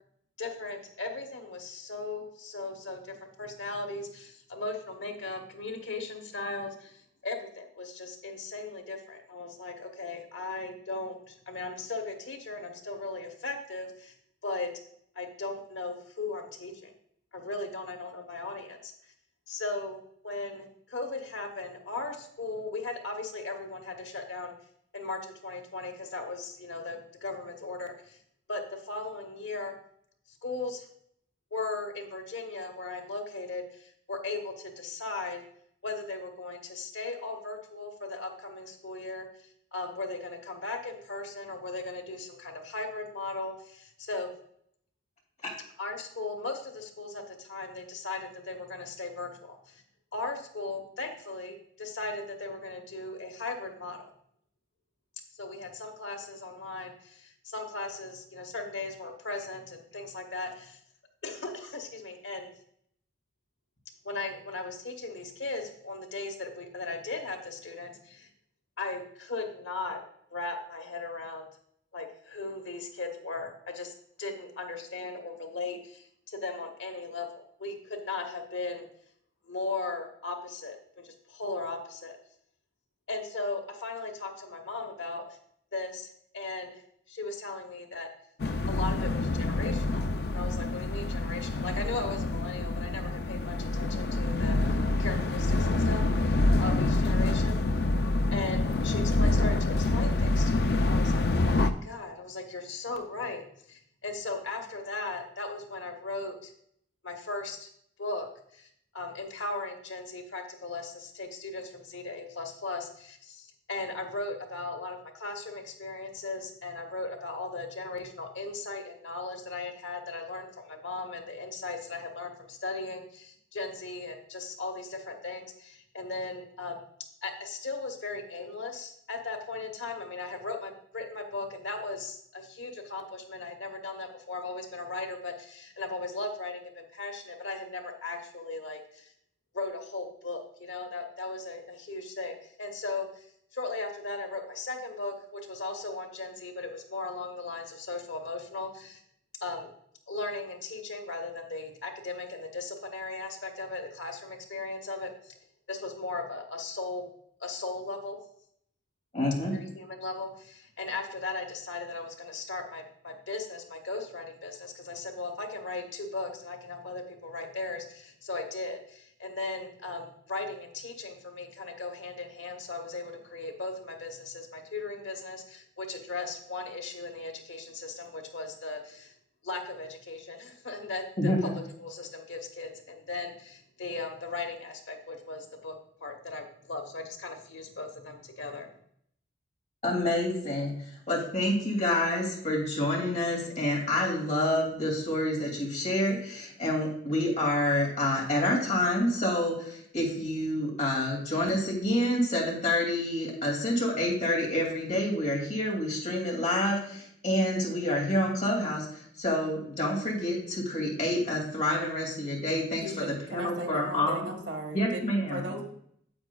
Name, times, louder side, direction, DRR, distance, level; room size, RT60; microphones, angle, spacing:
voice 1, 0.4-14.1 14.4-14.7 15.1-16.9 17.3-18.9 19.5-24.5 24.9-28.2 28.5-29.8 30.4-30.9 31.5-35.4 35.8-39.3 39.7-44.3 45.8-49.8 50.1-54.1 55.4-60.8 61.2-62.5 64.0-68.3 68.8-70.0 70.3-71.5 71.9-73.9 74.2-78.8 79.4-82.2 83.1-85.2 85.7-86.1 86.3-86.8 87.1-88.1 88.7-90.1 90.3-94.6 95.0-97.6 98.3-106.5 107.0-107.7 108.0-126.8 127.2-139.1 139.5-143.3 143.5-149.0 149.4-149.7 150.1-155.3 155.7-157.1 157.4-158.2 159.5-179.1 179.4-181.3 181.8-188.7, left 3 dB, 90° left, 4 dB, 1.1 m, -37 dB
sound 1, 88.4-101.7, left 2 dB, 55° left, 0.4 m, -27 dB
voice 2, 159.1-159.5 181.2-181.5 189.8-214.2 214.7-215.5, left 1 dB, 40° left, -2 dB, 2.5 m, -28 dB
voice 3, 212.8-215.0 215.3-215.6, right 1 dB, 70° right, 2 dB, 1.6 m, -36 dB
8.9 x 8.2 x 2.3 m, 0.67 s
head